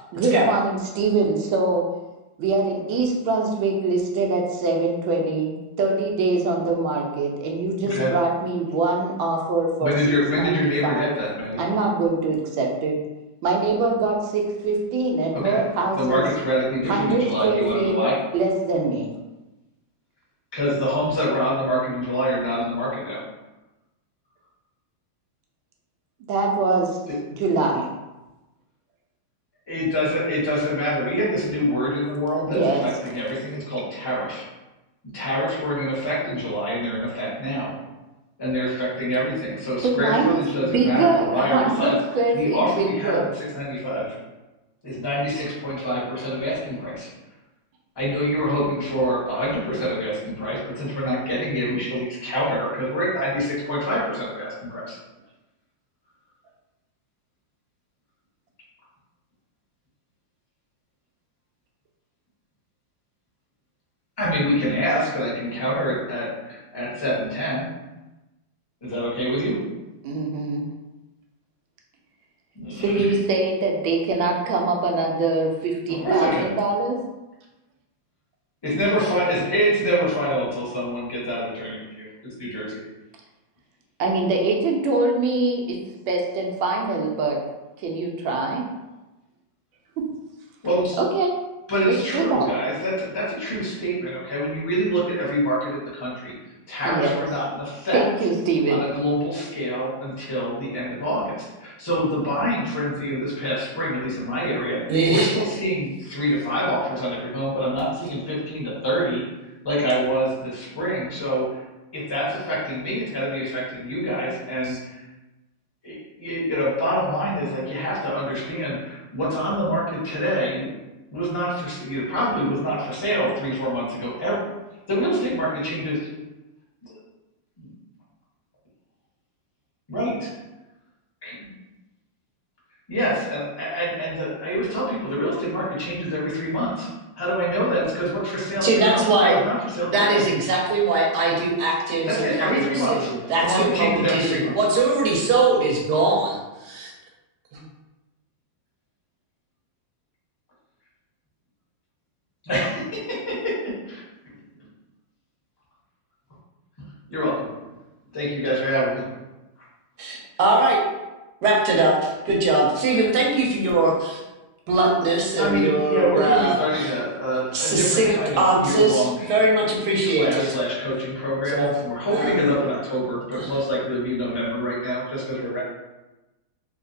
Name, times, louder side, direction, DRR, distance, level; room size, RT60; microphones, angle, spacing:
voice 1, 0.1-2.0 2.4-9.9 10.3-11.1 11.6-13.0 13.4-16.3 16.9-18.0 18.3-19.1 26.3-27.0 27.4-27.9 32.5-32.9 39.8-43.3 70.0-70.7 72.7-77.0 84.0-85.8 86.1-87.5 87.8-88.7 90.0-90.1 91.0-91.4 91.9-92.5 96.8-97.1 97.9-98.8, right 3 dB, 85° right, 0 dB, 1.4 m, -23 dB
voice 2, 9.8-11.6 15.3-15.6 15.9-18.1 20.5-23.2 27.1-27.2 29.7-34.4 35.1-37.7 38.4-41.9 42.3-44.1 44.8-47.1 48.0-55.0 64.2-67.7 68.8-69.6 72.5-73.1 75.9-76.5 78.6-82.0 82.3-82.8 90.6-91.0 91.7-96.3 96.7-98.0 98.7-109.2 109.6-111.6 111.9-115.0 115.8-120.7 121.1-124.4 124.9-126.0 127.6-127.7 129.9-130.3 131.2-131.5 132.9-136.9 137.2-140.2 142.0-143.1 143.4-144.5 152.4-154.3 157.1-157.5 158.1-159.1 165.4-169.3 170.0-175.6, equal, 20° left, -7 dB, 0.8 m, -25 dB
voice 3, 104.9-105.3 114.7-114.8 138.6-139.4 139.9-146.9 147.5-147.7 160.0-160.8 161.4-164.2 164.7-166.9 167.5-170.5 171.5-171.7 172.1-172.5, right 2 dB, 65° right, -1 dB, 1.2 m, -21 dB
3.1 x 2.7 x 2.7 m, 1.0 s
omnidirectional pair, 2.1 m